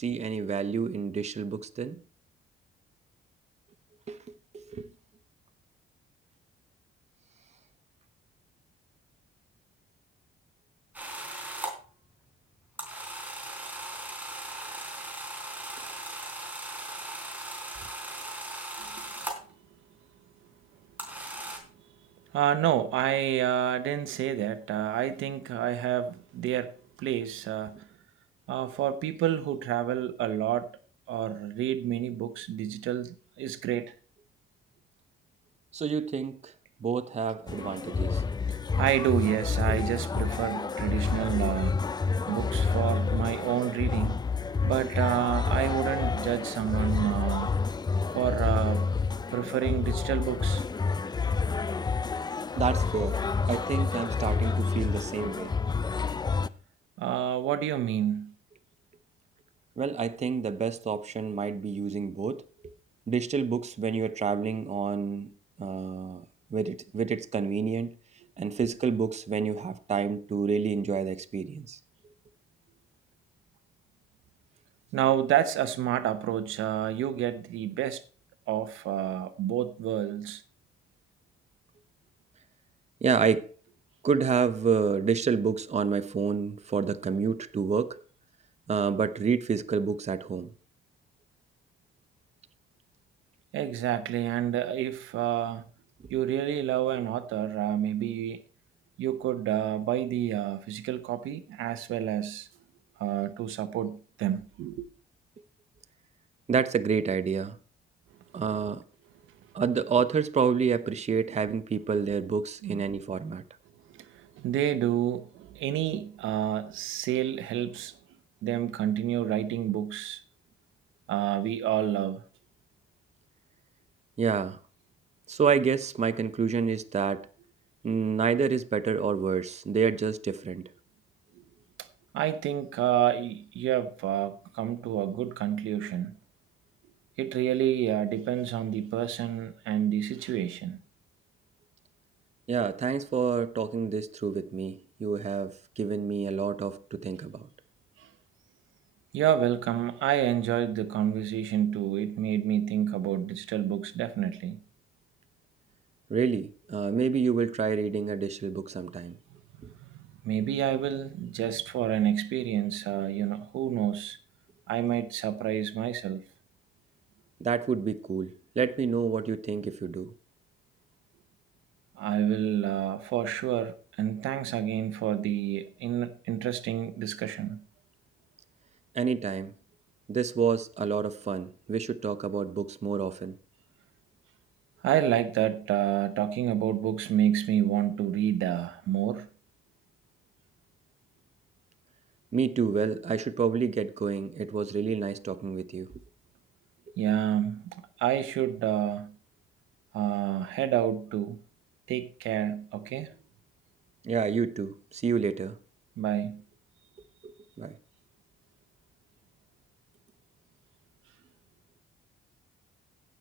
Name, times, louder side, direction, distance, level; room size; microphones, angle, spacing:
voice 1, 0.0-2.0 4.1-4.2 4.5-4.9 15.8-16.0 35.7-36.5 36.8-38.2 52.6-53.2 53.4-55.5 59.8-62.4 63.1-65.3 65.6-66.3 66.5-68.0 68.4-71.8 83.0-83.5 84.0-88.0 88.7-90.5 106.5-107.6 108.3-108.8 109.5-113.4 124.2-124.6 125.3-127.3 127.8-130.7 142.5-147.5 156.1-159.2 159.6-159.7 167.4-170.1 178.9-179.5 180.1-183.4 192.3-195.9 204.0-205.6 207.2-207.7, right 6 dB, 35° right, 0.8 m, -28 dB
sound 1, 10.9-11.7 12.8-19.5 21.0-21.6, right 1 dB, 10° right, 4.0 m, -38 dB
voice 2, 22.3-26.7 27.0-27.8 28.5-30.7 31.1-33.9 38.8-41.8 42.3-44.2 44.6-47.5 48.1-48.9 49.3-50.6 57.0-58.3 74.9-78.0 78.5-80.4 93.5-95.6 96.1-98.4 99.0-102.5 103.0-104.9 112.6-112.9 113.9-117.9 118.4-120.2 121.1-122.2 132.1-136.1 137.2-140.8 148.0-148.1 149.1-154.6 160.2-164.2 164.7-166.2 171.9-177.6 184.8-189.3 197.0-199.1 199.9-201.4 201.9-203.1 206.0-206.4, right 11 dB, 85° right, 1.0 m, -29 dB
sound 2, 37.5-56.5, left 4 dB, 20° left, 0.5 m, -29 dB
16.0 x 6.6 x 4.4 m
cardioid pair, 90°, 20 cm